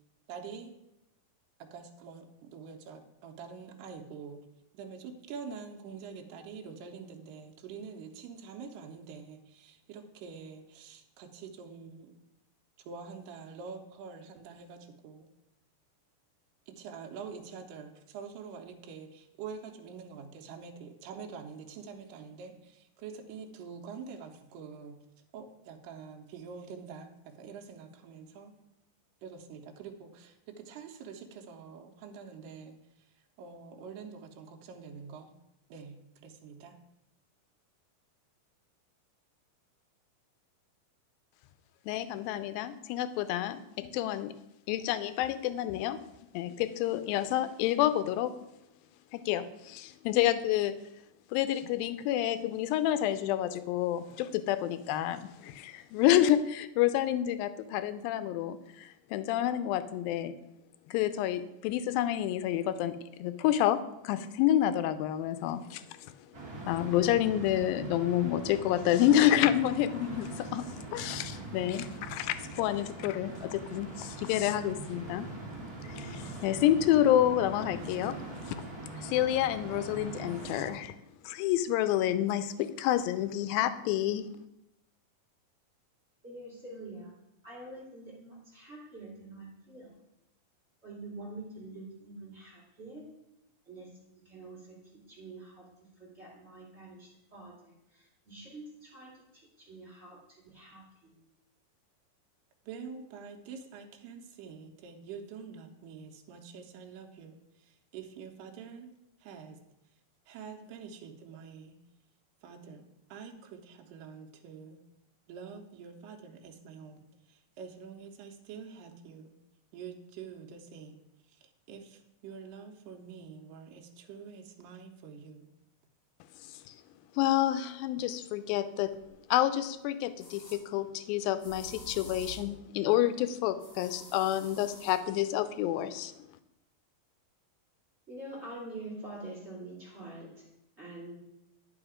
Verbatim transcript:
딸이 아까 뭐 누구였죠? 어, 다른 아이고, 그 다음에 쫓겨난 공작의 딸이 로잘린드인데 둘이는 이제 친자매도 아닌데 이렇게 같이 좀 좋아한다, love her 한다 해가지고 each, love each other 서로 서로가 이렇게 오해가 좀 있는 것 같아요. 자매들, 자매도 아닌데 친자매도 아닌데 그래서 이 두 관계가 조금 어 약간 비교된다, 약간 이런 생각하면서 읽었습니다. 그리고 이렇게 찰스를 시켜서 한다는데 어, 올랜도가 좀 걱정되는 거, 네, 그랬습니다. 네, 감사합니다. 생각보다 액트 일, 일 장이 빨리 끝났네요. 네, 액트 이 이어서 읽어보도록 할게요. 제가 그 프레드리크 링크에 그분이 설명을 잘 해주셔가지고 쭉 듣다 보니까 로잘린드가 또 다른 사람으로 변장을 하는 것 같은데 그 저희 베니스 상인에서 읽었던 그 포셔가 생각나더라고요. 그래서 아, 로잘린드 너무 멋질 것 같다는 생각을 한번 해보면서 네, 스포 아닌 스포를 어쨌든 기대를 하고 있습니다. 네, 씬 이로 넘어갈게요. Celia and Rosalind enter. Please, Rosalind, my sweet cousin, be happy. Dear Celia, I listened much happier than I feel. But you want me to look even happier? Unless you can also teach me how to forget my vanished father. You shouldn't try to teach me how to be happy. Well, by this I can see that you don't love me as much as I love you. If your father has had vanished my father, I could have learned to love your father as my own. As long as I still had you, you'd do the same. If your love for me were as true as mine for you. Well, I'm just forget that I'll just forget the difficulties of my situation in order to focus on the happiness of yours. You know, I'm your father's only child, and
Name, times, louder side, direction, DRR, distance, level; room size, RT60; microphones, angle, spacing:
voice 1, 0.3-0.7 1.6-4.4 4.7-12.1 12.8-15.3 16.7-25.0 25.3-28.5 29.2-35.3 35.7-36.8 102.7-108.9 109.2-109.6 110.3-111.8 112.4-112.8 113.1-114.8 115.3-119.3 119.7-121.0 121.3-125.5, right 6 dB, 75° right, 3 dB, 2.3 m, -46 dB
voice 2, 41.9-44.3 44.7-46.0 46.3-48.3 49.1-50.7 51.3-60.3 60.9-65.8 66.7-70.7 70.9-75.3 75.8-78.2 78.5-78.6 79.0-80.9 81.3-84.3 126.7-126.8 127.2-128.9 129.3-136.1, left 12 dB, 85° left, 12 dB, 2.3 m, -29 dB
sound 1, 66.3-80.7, right 2 dB, 40° right, 1.4 m, -42 dB
voice 3, 86.2-87.1 87.4-89.9 90.8-93.0 93.7-94.8 95.1-95.6 96.0-99.1 99.3-101.2 138.1-140.5 140.8-141.2, right 2 dB, 20° right, -6 dB, 2.5 m, -46 dB
sound 2, 129.0-129.1 130.2-130.6 131.4-132.5 133.6-135.0, equal, 50° left, 2.3 m, -48 dB
9.8 x 5.5 x 4.9 m, 0.87 s
omnidirectional pair, 4.1 m